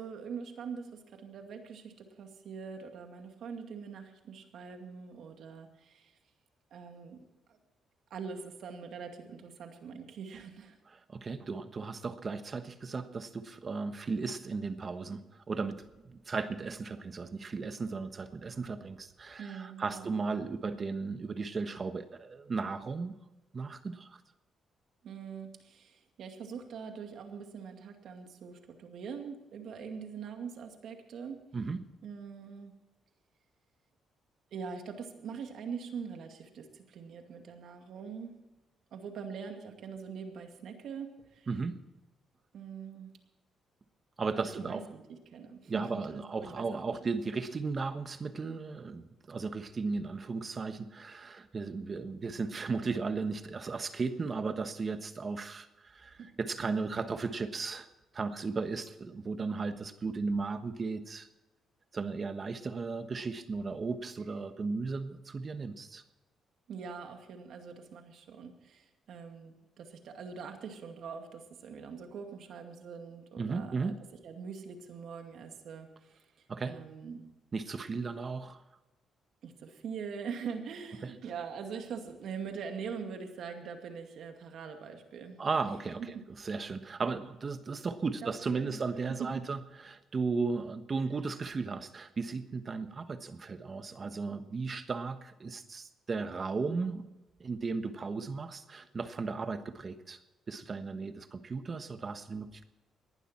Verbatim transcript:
Irgendwas Spannendes, was gerade in der Weltgeschichte passiert oder meine Freunde, die mir Nachrichten schreiben oder ähm, alles ist dann relativ interessant für mein Gehirn. Okay, du, du hast auch gleichzeitig gesagt, dass du äh, viel isst in den Pausen oder mit Zeit mit Essen verbringst. Also nicht viel Essen, sondern Zeit mit Essen verbringst. Mhm. Hast du mal über, den, über die Stellschraube Nahrung nachgedacht? Mhm. Ja, ich versuche dadurch auch ein bisschen meinen Tag dann zu strukturieren über eben diese Nahrungsaspekte. Mhm. Mhm. Ja, ich glaube, das mache ich eigentlich schon relativ diszipliniert mit der Nahrung. Obwohl beim Lernen ich auch gerne so nebenbei snacke. Mhm. Mhm. Aber das sind auch, nicht, die ich kenne. Ja, aber auch, auch, auch die, die richtigen Nahrungsmittel, also richtigen in Anführungszeichen. Wir, wir, wir sind vermutlich alle nicht Asketen, aber dass du jetzt auf jetzt keine Kartoffelchips tagsüber isst, wo dann halt das Blut in den Magen geht, sondern eher leichtere Geschichten oder Obst oder Gemüse zu dir nimmst. Ja, auf jeden Fall, also das mache ich schon. Ähm, dass ich da, also da achte ich schon drauf, dass es irgendwie dann so Gurkenscheiben sind oder mhm, dass ich halt Müsli zum Morgen esse. Okay. Ähm, nicht zu viel dann auch? Nicht so viel. Okay. Ja, also ich versuche, nee, mit der Ernährung würde ich sagen, da bin ich äh, Paradebeispiel. Ah, okay, okay, sehr schön. Aber das, das ist doch gut, ja, dass zumindest an der Seite du, du ein gutes Gefühl hast. Wie sieht denn dein Arbeitsumfeld aus? Also wie stark ist der Raum, in dem du Pause machst, noch von der Arbeit geprägt? Bist du da in der Nähe des Computers oder hast du die Möglichkeit?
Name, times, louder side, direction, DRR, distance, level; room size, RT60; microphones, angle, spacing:
voice 1, 0.0-6.1 6.7-7.2 7.5-7.6 8.1-10.8 19.4-20.1 25.0-31.4 32.0-32.7 34.5-38.4 38.9-41.5 42.5-43.1 44.3-46.8 56.2-56.3 66.7-73.9 74.2-76.2 76.6-77.3 79.4-85.4 86.0-86.2 88.2-89.4, right 6 dB, 70° right, 5 dB, 2.2 m, -43 dB
voice 2, 11.1-23.1 23.5-24.2 31.5-31.8 41.5-41.8 44.2-44.8 45.7-57.9 58.1-61.3 61.9-66.0 73.4-74.0 76.5-76.7 77.5-78.6 81.0-81.1 85.4-86.0 86.4-97.1 97.4-100.2 100.5-102.6, right 4 dB, 35° right, 10 dB, 1.2 m, -35 dB
18.5 x 12.0 x 4.4 m, 1.1 s
cardioid pair, 90°, 0 cm